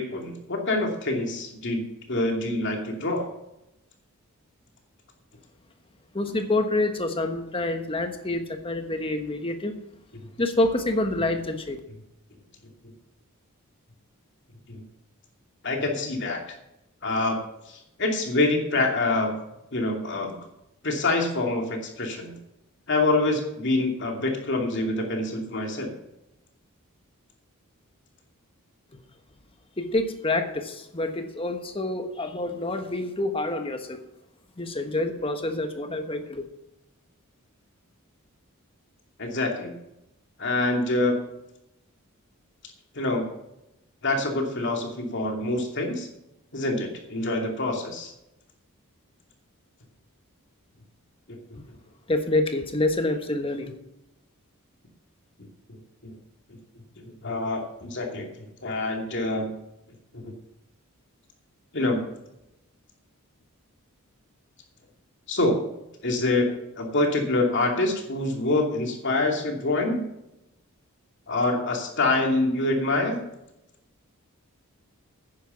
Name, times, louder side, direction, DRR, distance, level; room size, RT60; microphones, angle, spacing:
voice 1, 0.0-1.8 2.1-3.3 14.7-14.8 15.6-16.4 17.0-17.3 17.7-19.3 19.7-20.4 20.8-22.4 22.9-25.9 39.2-39.7 40.4-41.1 42.9-43.2 44.0-46.1 46.5-48.1 55.7-56.2 56.9-59.5 60.1-60.3 61.7-62.0 65.3-65.6 66.0-66.5 66.8-70.0 71.3-73.2, left 2 dB, 55° left, 2 dB, 2.6 m, -26 dB
voice 2, 6.1-9.7 10.4-11.8 29.8-34.0 34.6-36.4 52.1-53.7, left 2 dB, 25° left, 6 dB, 1.2 m, -27 dB
10.0 x 10.0 x 5.8 m, 0.88 s
head